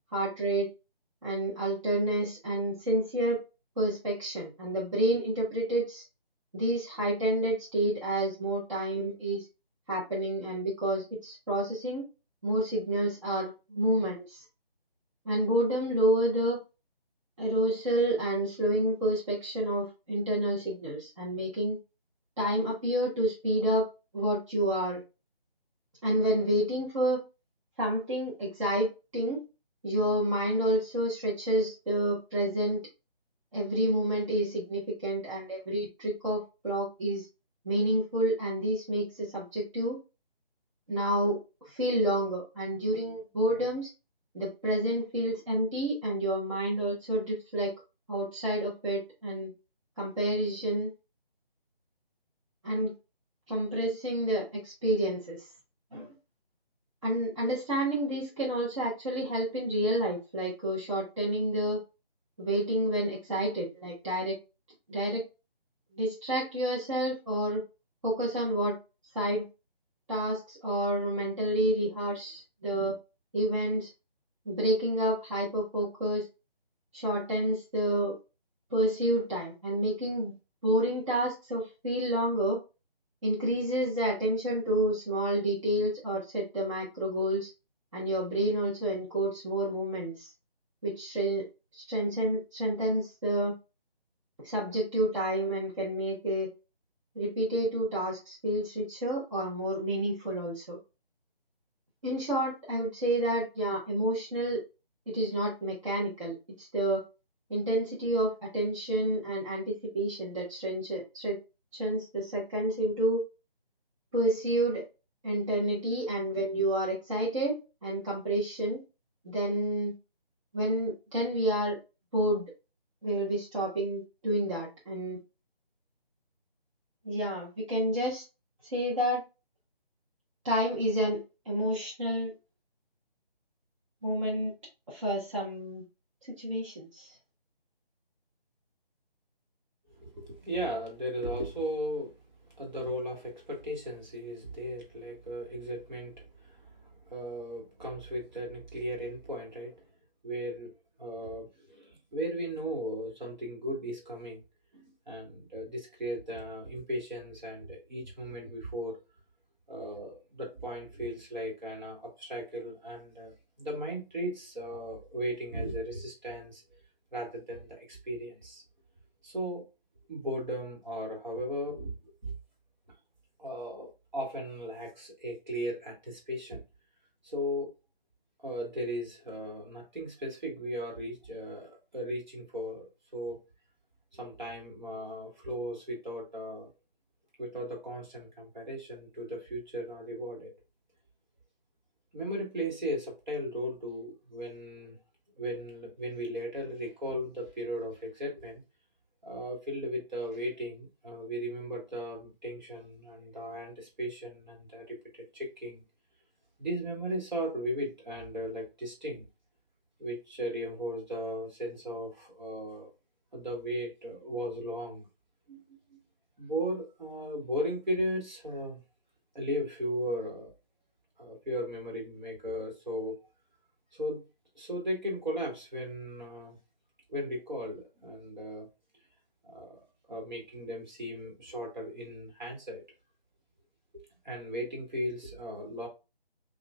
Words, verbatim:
heart rate, and alertness and sincere perspection. And the brain interprets this heightened state as more time is happening and because it's processing more signals or movements. And boredom lower the arousal and slowing perspection of internal signals and making time appear to speed up what you are. And when waiting for something exciting, your mind also stretches the present. Every moment is significant and every trick of clock is meaningful, and this makes the subjective now feel longer. And during boredoms, the present feels empty and your mind also drifts like outside of it, and comparison and compressing the experiences. And understanding this can also actually help in real life, like uh, shortening the waiting when excited, like direct direct distract yourself or focus on what side tasks or mentally rehearse the events. Breaking up hyper focus shortens the perceived time, and making boring tasks of feel longer increases the attention to small details or set the macro goals. And your brain also encodes more movements, which stre- strengthen, strengthens the subjective time and can make a repetitive tasks feels richer or more meaningful also. In short, I would say that yeah, emotional, it is not mechanical. It's the intensity of attention and anticipation that strengthen- stretches the seconds into perceived eternity. And when you are excited and compression, then when then we are bored, we will be stopping doing that. And yeah, we can just say that time is an emotional moment for some situations. Yeah, there is also uh, the role of expectations is there, like uh, excitement uh, comes with a clear endpoint, right? Where uh, where we know something good is coming, and uh, this creates the impatience, and each moment before uh, that point feels like an uh, obstacle, and uh, the mind treats uh, waiting as a resistance rather than the experience. So boredom, or however, uh, often lacks a clear anticipation. So uh, there is uh, nothing specific we are reach, uh, reaching for. So some time uh, flows without uh, without the constant comparison to the future are rewarded. Memory plays a subtle role too. When when when we later recall the period of excitement uh, filled with the waiting, uh, we remember the tension and the anticipation and the repeated checking. These memories are vivid and uh, like distinct, which uh, reinforce the sense of uh, the wait was long. Bore, uh, boring periods uh, leave fewer uh, uh, fewer memory makers, so so so they can collapse when uh, when recalled, and uh, uh, uh, making them seem shorter in hindsight. And waiting feels uh, long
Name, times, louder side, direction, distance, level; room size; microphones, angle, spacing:
voice 1, 0.1-0.7 1.2-3.4 3.8-6.0 6.5-9.4 9.9-12.0 12.4-14.4 15.2-16.6 17.4-21.8 22.4-23.9 24.1-25.0 26.0-27.2 27.8-29.4 29.8-32.8 33.5-37.3 37.6-40.0 40.9-41.4 41.6-43.9 44.3-47.7 48.1-49.5 50.0-50.9 52.6-52.9 53.5-55.5 55.9-56.1 57.0-61.8 62.4-64.4 64.9-65.2 65.9-67.6 68.0-68.8 69.1-69.5 70.1-72.9 73.3-73.9 74.5-76.3 76.9-78.2 78.7-80.4 80.6-82.6 83.2-87.5 87.9-90.3 90.8-91.5 91.7-93.6 94.4-96.5 97.1-100.8 102.0-104.6 105.1-107.0 107.5-111.4 111.7-113.2 114.1-114.8 115.2-118.8 119.2-119.9 120.5-121.8 122.1-122.4 123.0-125.2 127.0-128.2 128.7-129.2 130.4-132.3 134.0-134.5 134.9-135.8 136.4-137.2, right 1 dB, 30° right, 1.1 m, -29 dB
voice 2, 139.9-142.2 142.4-149.8 150.2-150.7 151.0-154.4 154.7-159.0 159.7-166.6 167.1-168.6 169.2-169.6 170.1-172.4 173.4-176.6 177.2-177.7 178.4-183.4 184.1-186.7 187.4-190.5 192.1-195.0 195.4-198.6 199.2-205.8 206.6-209.3 210.0-212.9 213.3-215.1 215.5-216.0 216.4-218.8 219.4-220.5 221.2-223.2 223.9-224.2 224.6-226.6 227.1-228.7 229.4-232.8 233.9-235.9, equal, 50° right, 1.7 m, -36 dB
5.6 x 2.5 x 2.2 m
figure-of-eight pair, 165°, 30 cm